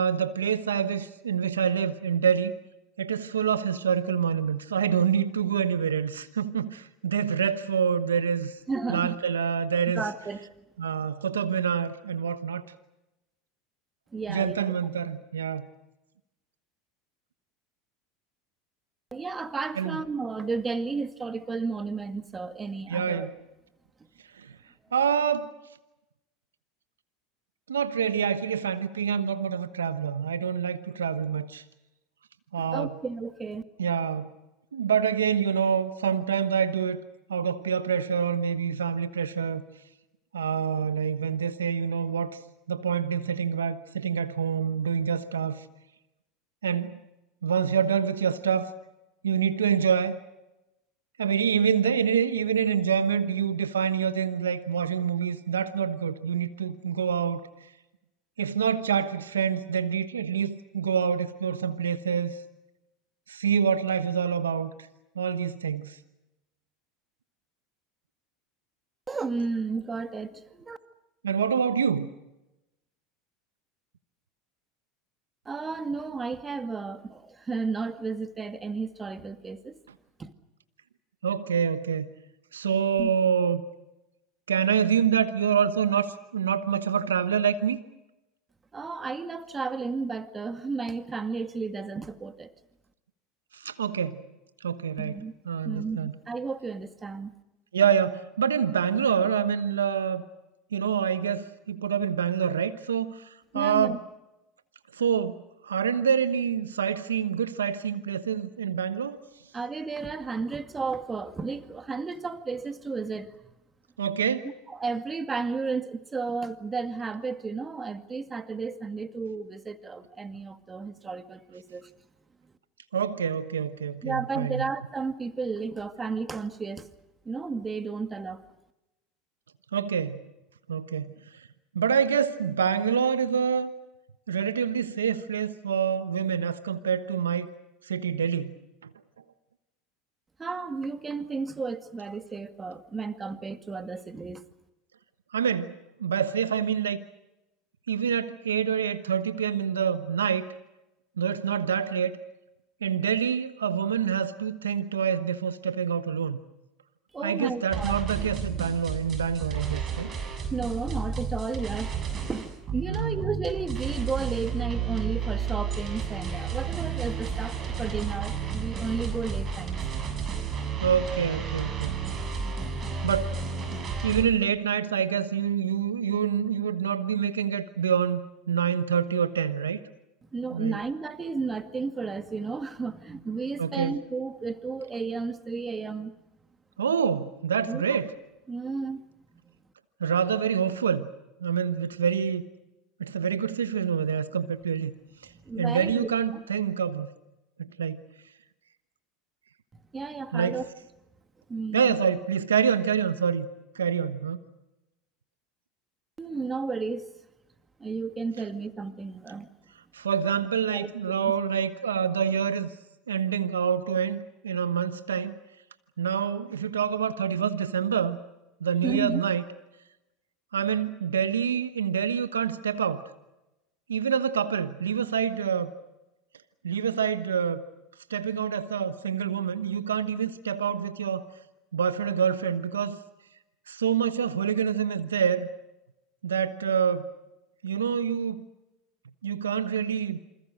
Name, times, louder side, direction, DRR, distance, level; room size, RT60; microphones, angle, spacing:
voice 1, 0.0-2.5 3.0-8.6 8.9-10.0 10.8-12.6 14.3-15.7 19.8-20.0 22.9-23.3 24.3-24.6 24.9-25.5 27.7-31.6 32.5-33.0 33.8-34.3 34.7-37.0 37.3-39.6 40.3-42.4 42.7-45.7 46.6-47.0 47.4-48.7 49.2-50.2 51.2-57.5 58.4-62.4 63.3-64.7 65.1-66.0 71.2-72.1 81.2-82.1 82.5-83.6 84.5-87.8 93.5-94.2 94.6-96.2 97.7-100.2 100.7-104.0 104.9-109.2 114.0-114.5 122.9-124.7 129.7-130.2 130.7-131.5 131.7-133.7 134.3-137.5 137.8-138.5 138.8-138.9 145.3-145.7 146.0-147.0 147.9-150.5 151.2-152.1 152.8-156.4 157.2-160.1 162.9-163.2 170.8-172.0 173.0-173.4 174.0-179.8 180.5-180.8 183.6-184.0 186.8-188.1 190.0-191.1 191.4-192.4 193.0-194.9 195.2-195.3 195.6-197.1 197.6-198.0 200.3-200.6 201.7-203.5 203.7-204.4 209.9-212.8 213.1-215.3 216.0-218.2 218.6-219.4 220.5-223.0 223.9-225.7 226.6-227.6 228.1-231.2 231.7-233.0 233.7-235.5 236.2-237.1 237.6-238.5 239.2-240.2, right 8 dB, 90° right, 12 dB, 1.1 m, -26 dB
voice 2, 8.7-9.2 9.9-10.4 14.1-14.7 19.1-23.3 24.8-24.9 32.7-33.6 69.1-70.8 75.5-79.8 80.2-80.3 83.0-83.1 88.7-92.5 95.0-95.3 95.6-97.3 103.5-104.0 109.5-113.4 114.7-121.9 124.0-126.9 127.3-128.4 140.4-144.4 157.1-157.9 160.5-162.0 162.3-169.8 180.3-186.1 187.6-187.8 188.5-189.0 195.4-196.1 199.9-200.6 201.5-202.0 206.2-207.1 207.8-209.5 210.7-210.9 211.2-211.3 218.8-219.2, right 4 dB, 25° right, 8 dB, 2.2 m, -33 dB
sound 1, 157.7-174.2, right 6 dB, 40° right, 7.5 m, -32 dB
28.5 x 26.5 x 6.5 m, 0.95 s
hypercardioid pair, 85°, 0 cm